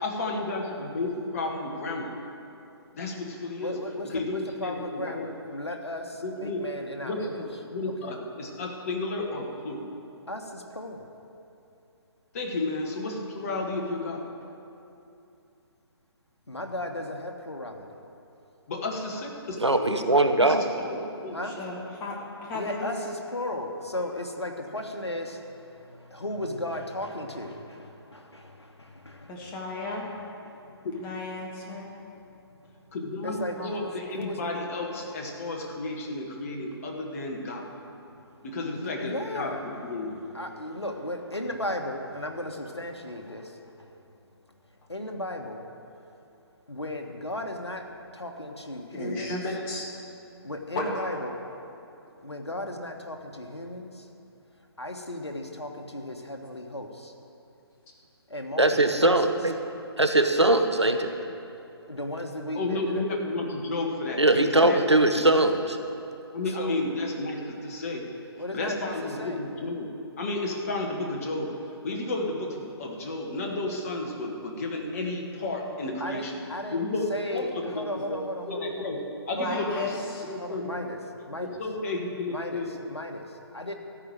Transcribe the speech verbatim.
I find you guys have a major problem with grammar. That's what's really what, what, what's, okay, the, what's the problem with grammar? Let us speak man in our English. Okay. Is us singular or plural? Us is plural. Thank you, man. So what's the plurality of your God? My God doesn't have plurality. But us is singular. No, he's one God. Huh? Yeah, us is plural. So it's like the question is, who was God talking to? Ashaya, my answer. Could God talk to anybody else as far as creation and creating other than God? Because of the fact that yeah. God created. I, look, when, in the Bible, and I'm going to substantiate this, in the Bible, when God is not talking to humans, when, in the Bible, when God is not talking to humans, I see that he's talking to his heavenly hosts. And that's his sons. That's his sons, ain't it? The ones that we. Oh, no, we have a joke for that. Yeah, he's talking to his sons. I mean, I mean, that's nice to say. What is that's that nice to say? I mean, it's found in the book of Job. But if you go to the book of Job, none of those sons were, were given any part in the creation. I, I didn't say. Hold on, hold on, hold on, hold on. I'll give you a Midas, Midas, Midas, Midas, Midas. I didn't.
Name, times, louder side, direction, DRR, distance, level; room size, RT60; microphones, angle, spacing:
voice 1, 0.0-2.1 2.9-3.8 4.0-5.3 6.2-9.9 12.3-14.2 18.7-20.0 20.4-21.4 30.8-31.0 32.9-33.4 33.7-37.6 38.4-40.2 62.5-65.4 66.3-68.0 68.5-69.9 70.2-71.5 71.8-76.3 76.7-78.2 78.5-79.0 79.3-80.0 80.3-80.9 81.4-82.7, left 2 dB, 35° left, 1 dB, 1.5 m, -32 dB
voice 2, 3.6-7.4 8.0-8.1 10.3-11.1 16.5-18.0 21.3-21.6 22.5-28.4 29.1-29.4 30.4-30.8 33.2-34.4 38.2-38.3 38.7-39.9 40.3-43.9 44.9-45.7 46.7-49.4 50.4-51.4 52.2-54.0 54.8-57.1 58.3-59.4 61.9-63.0 66.6-66.8 68.4-69.4 76.0-76.2 76.5-76.8 77.1-78.9 79.4-79.6 80.4-81.0 81.2-81.6 82.3-83.7, left 1 dB, 80° left, 3 dB, 1.2 m, -35 dB
voice 3, 19.6-20.7 58.6-59.6 60.0-61.1 64.2-65.8, right 2 dB, 90° right, 6 dB, 1.0 m, -21 dB
voice 4, 21.4-22.9 29.3-30.1 31.0-31.9 33.6-33.7 48.9-49.9 50.7-51.1 51.5-51.6 61.1-61.2 79.4-80.2, left 2 dB, 15° left, -2 dB, 1.5 m, -34 dB
13.5 x 5.0 x 9.1 m, 2.7 s
figure-of-eight pair, 140°, 14 cm